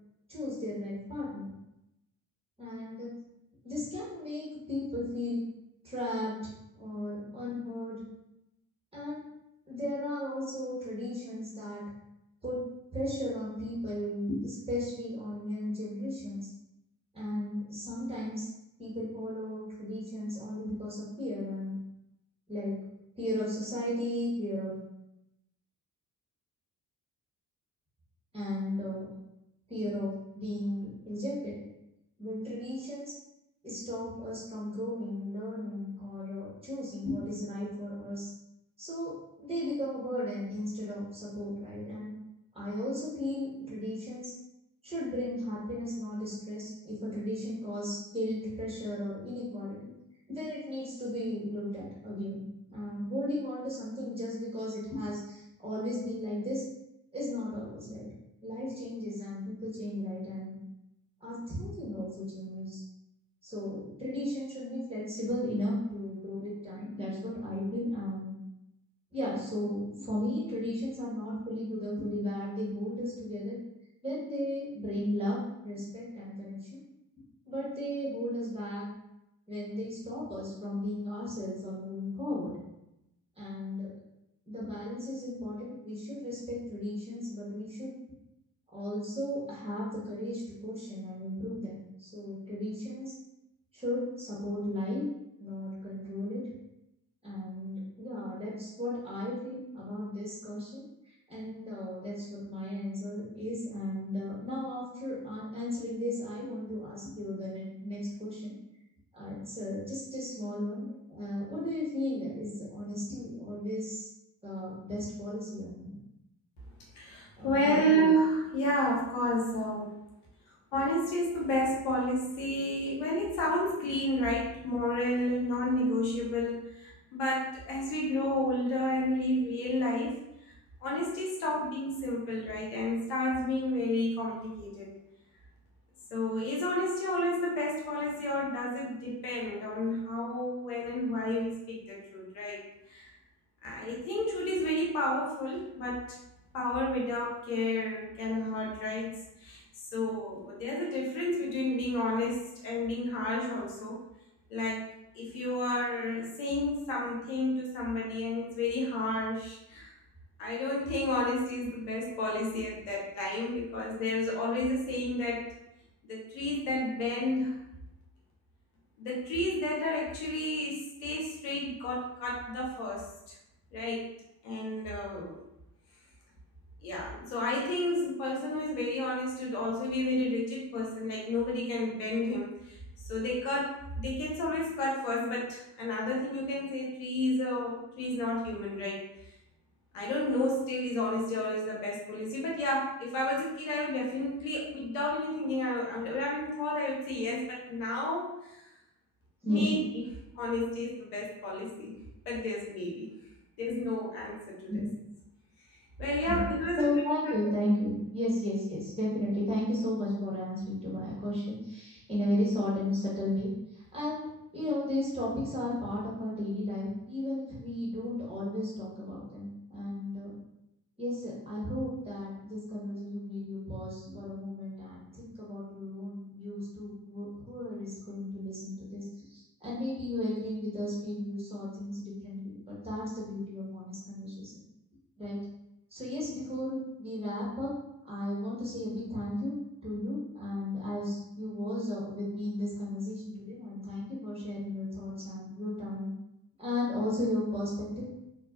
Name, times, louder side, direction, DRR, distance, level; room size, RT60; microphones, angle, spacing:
voice 1, 0.3-1.5 2.6-3.1 3.6-5.4 5.8-8.0 8.9-9.2 9.7-11.8 12.4-12.6 12.9-16.5 17.1-18.5 18.8-21.8 22.5-22.8 23.2-24.8 28.3-29.1 29.7-31.6 32.2-33.1 33.6-38.3 38.8-42.1 42.5-44.3 44.8-49.9 50.3-56.6 57.1-58.1 58.4-60.6 61.2-62.8 63.4-68.3 69.1-73.6 74.0-76.8 77.5-78.8 79.5-82.6 83.4-83.9 84.5-87.9 88.7-93.2 93.7-95.0 95.4-96.5 97.2-108.5 109.1-114.1 114.4-116.0 117.4-117.8 199.4-199.7 204.7-204.9 206.3-206.4 206.7-214.3 214.5-220.3 221.0-234.5 235.2-235.4 235.9-237.7 238.0-239.5 239.8-246.1 246.6-248.1, left 1 dB, 15° right, -6 dB, 1.3 m, -35 dB
voice 2, 117.0-119.9 120.7-130.1 130.8-135.0 136.1-142.6 142.9-143.1 143.6-146.2 146.5-149.6 149.9-154.0 154.5-154.9 155.1-159.9 160.4-165.5 166.0-167.6 169.0-173.3 173.7-174.1 174.4-175.4 176.8-182.8 183.0-189.0 189.9-198.6 199.5-199.8 200.3-202.0 202.3-203.1 203.6-204.8 206.0-206.9 207.4-207.5, left 1 dB, 90° left, -3 dB, 0.7 m, -31 dB
2.4 x 2.3 x 2.4 m, 0.86 s
hypercardioid pair, 45°, 44 cm